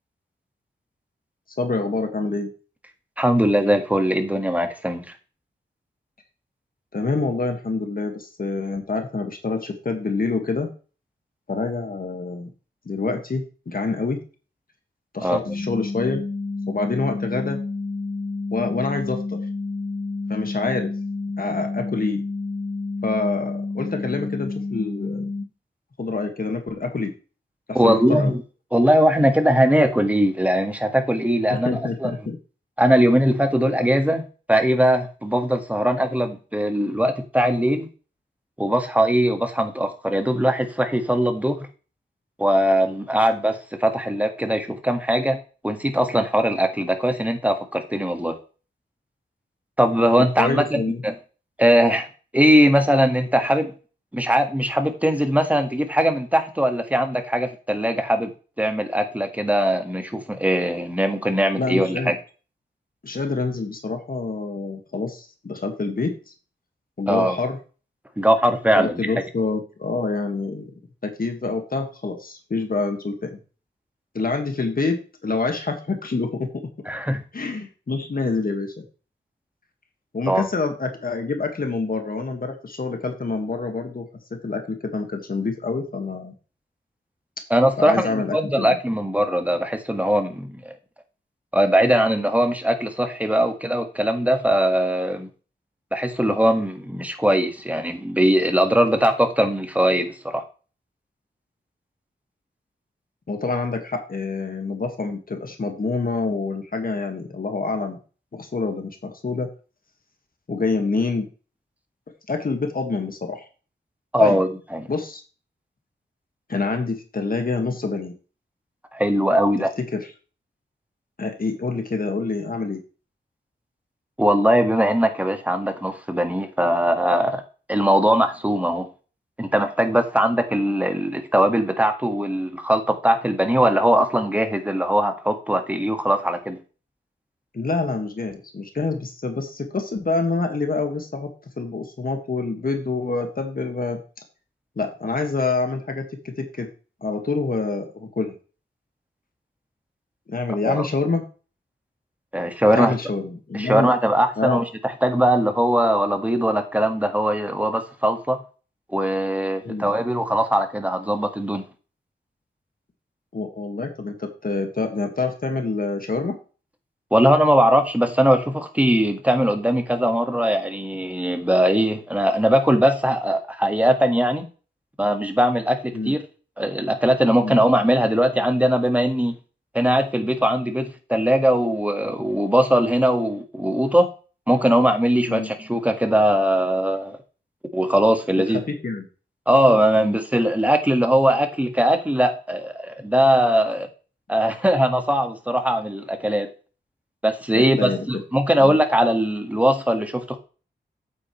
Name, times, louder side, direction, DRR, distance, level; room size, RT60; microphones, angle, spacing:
voice 1, 1.6-2.5 6.9-10.7 11.5-12.5 12.9-14.2 15.1-16.2 16.7-17.6 18.5-19.4 20.3-20.9 21.4-22.2 23.0-25.3 26.0-27.1 27.7-28.3 31.5-32.4 50.4-51.0 61.6-62.1 63.0-66.3 67.0-67.6 68.8-70.6 71.0-73.4 74.1-76.5 77.3-78.8 80.1-86.3 87.8-88.7 103.3-108.0 108.3-109.5 110.5-111.3 112.3-113.5 114.2-114.4 114.9-115.2 116.5-118.2 119.8-120.1 121.2-122.8 137.5-141.3 141.6-144.0 144.8-146.7 147.0-148.4 150.3-151.2 152.7-153.9 154.4-154.6 159.6-159.9 163.3-166.4 175.9-176.2 177.4-177.6 185.3-185.5 188.4-189.1 190.0-190.2 197.5-198.1 198.6-198.8, left 3 dB, 50° left, 5 dB, 1.7 m, -26 dB
voice 2, 3.2-5.0 15.2-15.5 27.7-28.4 28.7-32.1 32.8-34.2 34.5-37.9 38.6-41.7 42.4-45.4 45.6-48.4 49.8-51.1 51.6-52.1 52.3-53.7 54.1-58.3 58.6-62.1 67.1-67.4 68.2-69.1 76.9-77.2 80.3-80.5 87.5-90.6 91.5-95.3 95.9-100.4 114.1-114.9 118.9-119.7 124.2-127.4 127.7-128.8 129.4-136.6 150.6-150.9 152.3-152.9 153.5-158.4 158.9-161.6 167.1-174.4 175.0-176.2 176.6-179.4 179.7-184.1 184.5-187.2 187.7-188.6 189.5-193.9 194.3-196.5 197.2-200.4, equal, 10° right, 6 dB, 1.7 m, -20 dB
sound 1, 15.4-25.4, left 3 dB, 90° left, 3.3 m, -29 dB
8.9 x 8.4 x 3.2 m, 0.36 s
wide cardioid pair, 95°, 19 cm